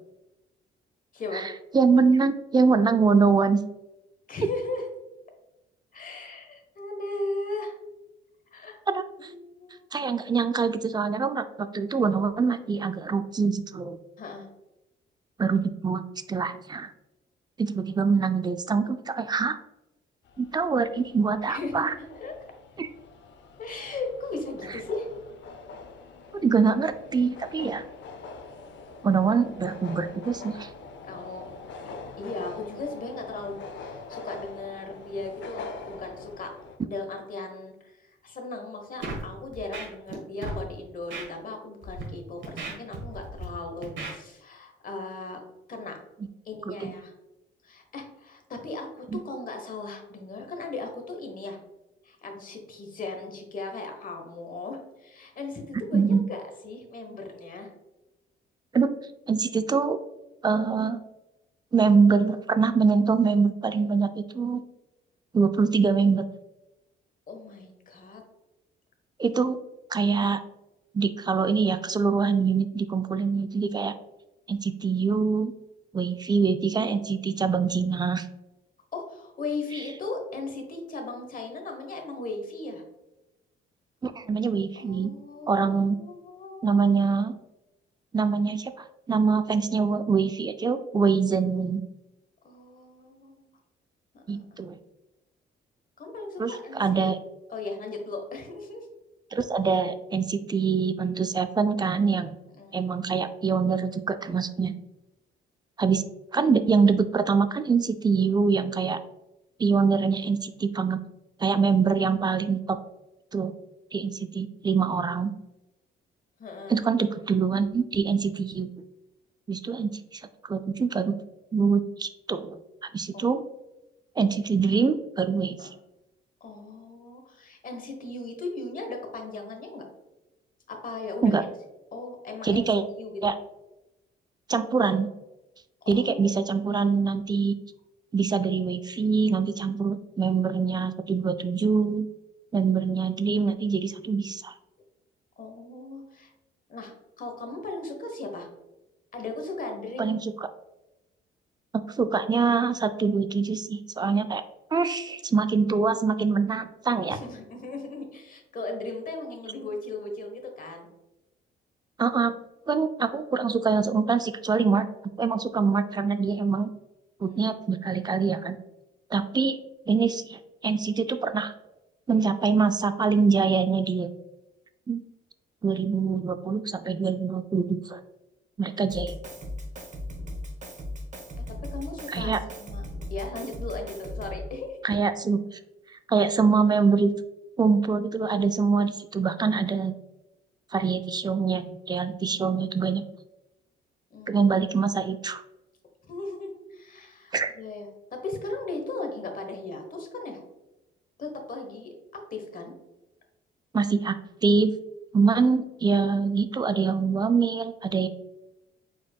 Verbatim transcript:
Yang menang, yang menang ngonoan. Aduh, kayak nggak nyangka gitu soalnya kan waktu itu one-on-one kan masih agak rookie gitu, Heeh. baru debut istilahnya. Terus tiba-tiba menang Daesung tuh kita kayak, hah? Tower ini buat apa? Kok bisa gitu sih? Aku juga nggak ngerti, tapi ya one-on-one udah uber gitu sih. Kamu, iya aku juga sebenarnya nggak terlalu suka dengar dia gitu loh. Bukan suka dalam artian seneng, maksudnya aku jarang denger dia kalau di Indo. Ditambah aku bukan K-popers, mungkin aku nggak terlalu eh, kena ininya Ikutin. ya. Eh, tapi aku tuh kalau nggak salah dengar kan adik aku tuh ini ya, N-Citizen juga kayak kamu. N C T itu banyak gak sih membernya? Aduh, N C T itu eh, member pernah menyentuh member paling banyak itu dua puluh tiga member. Oh my god. Itu kayak di kalau ini ya keseluruhan unit dikumpulin gitu, jadi kayak N C T U, Wavy, Wavy kan N C T cabang Cina. Oh, Wavy itu N C T cabang China namanya emang Wavy ya? Namanya Wavy. Orang namanya namanya siapa? Nama fansnya Wa- Wavy aja Waizen Oh. itu. Kamu paling Terus suka N C T? ada Oh ya, lanjut dulu. terus ada N C T one two seven kan yang Mm. emang kayak pioner juga termasuknya. Habis kan de- yang debut pertama kan N C T U yang kayak pionernya N C T banget, kayak member yang paling top tuh di N C T lima orang. Heeh. Itu kan debut duluan di N C T U. Habis itu N C T one two seven baru debut gitu. Habis itu N C T Dream baru Wavy. Oh, N C T U itu U-nya ada kepanjangannya nggak? Apa ya udah Enggak. N C T? Oh, emang Jadi N C kayak T U gitu. kayak campuran. Jadi kayak Oh. bisa campuran nanti bisa dari Wavy, nanti campur membernya satu dua tujuh, membernya Dream nanti jadi satu bisa. Oh. Nah, kalau kamu paling suka siapa? Ada aku suka Dream. Paling suka aku sukanya satu dua tujuh sih, soalnya kayak "Eh, semakin tua semakin menantang ya." Kalau Dream tuh emang yang lebih bocil-bocil gitu kan? Ah, ah, kan aku kurang suka yang seumuran sih, kecuali Mark. Aku emang suka Mark karena dia emang debutnya berkali-kali ya kan. Tapi ini sih N C T itu pernah mencapai masa paling jayanya dia dua ribu dua puluh sampai dua ribu dua puluh dua. Mereka jaya. Eh, tapi kamu suka Kayak sama ya lanjut dulu aja dulu, sorry. kayak sem- kayak semua member itu kumpul gitu loh, ada semua di situ, bahkan ada variety show-nya, reality show-nya itu banyak. Hmm. Pengen balik ke masa itu. Iya ya. Tapi sekarang dia itu lagi nggak pada hiatus kan ya? Tetap lagi aktif kan? Masih aktif, cuman ya gitu, ada yang wamil, ada yang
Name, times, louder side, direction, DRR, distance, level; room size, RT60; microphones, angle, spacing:
voice 1, 1.1-1.5 4.3-4.9 5.9-7.7 8.5-8.8 9.2-9.9 14.2-14.5 21.5-22.3 23.6-25.1 31.0-31.4 31.8-36.5 36.8-45.4 45.7-46.0 46.4-47.1 47.6-51.6 52.0-57.7 67.3-68.2 78.9-82.8 84.7-86.7 92.4-93.4 94.1-94.6 96.0-97.1 97.5-98.9 102.6-102.8 116.4-116.8 123.1-123.3 125.6-125.7 126.4-129.8 130.7-131.5 131.9-132.6 133.0-133.3 135.8-136.3 145.4-146.3 146.7-146.9 147.2-148.5 149.1-150.2 156.9-160.9 167.2-167.4 179.3-179.5 181.4-182.3 182.6-182.8 183.1-184.8 194.1-194.5 196.1-200.4 201.2-202.7, left 3 dB, 45° left, 4 dB, 1.2 m, -37 dB
voice 2, 1.7-3.6 8.9-9.3 9.9-14.0 15.4-16.0 16.3-16.9 17.6-19.6 20.4-21.9 22.8-22.9 26.4-27.8 29.0-30.7 46.7-46.9 49.1-49.2 55.9-56.2 58.7-58.9 59.3-60.0 60.4-61.0 61.7-64.6 65.3-66.2 69.2-69.6 69.9-70.4 70.9-73.9 74.5-75.5 75.9-78.2 84.0-85.1 85.5-86.0 86.6-87.3 88.1-91.8 94.3-94.8 96.4-97.2 99.3-102.4 102.7-104.7 105.8-106.0 106.3-109.0 109.6-111.0 111.4-112.8 113.3-113.5 113.9-115.3 116.7-118.7 119.5-121.2 121.5-122.6 122.9-123.4 124.2-125.7 131.2-131.4 132.4-132.8 133.2-133.3 134.5-135.1 135.9-137.5 138.1-142.1 142.5-144.5 150.0-150.3 152.0-154.4 154.7-157.2 162.0-162.3 162.7-164.9 165.2-166.7 167.2-168.6 169.1-169.6 169.9-171.5 172.1-174.1 174.9-175.0 175.6-178.0 178.6-179.2 182.1-182.4 184.8-185.6 186.1-187.1 187.6-189.9 190.7-193.0 194.3-195.4 197.3-197.5 203.7-204.2 204.4-204.7 205.1-208.1, right 5 dB, 20° right, 10 dB, 0.3 m, -24 dB
sound 1, 20.2-36.8, left 4 dB, 65° left, 0.7 m, -44 dB
Scratching (performance technique), 39.0-39.2 39.5-40.2 40.4-40.6 41.1-41.3 41.8-42.0 42.4-43.5 43.8-44.1, right 2 dB, 70° right, 1.5 m, -35 dB
Drum kit, 178.9-184.5, left 1 dB, 35° right, 1.0 m, -37 dB
4.6 x 4.4 x 2.3 m, 0.97 s
cardioid pair, 90°, 20 cm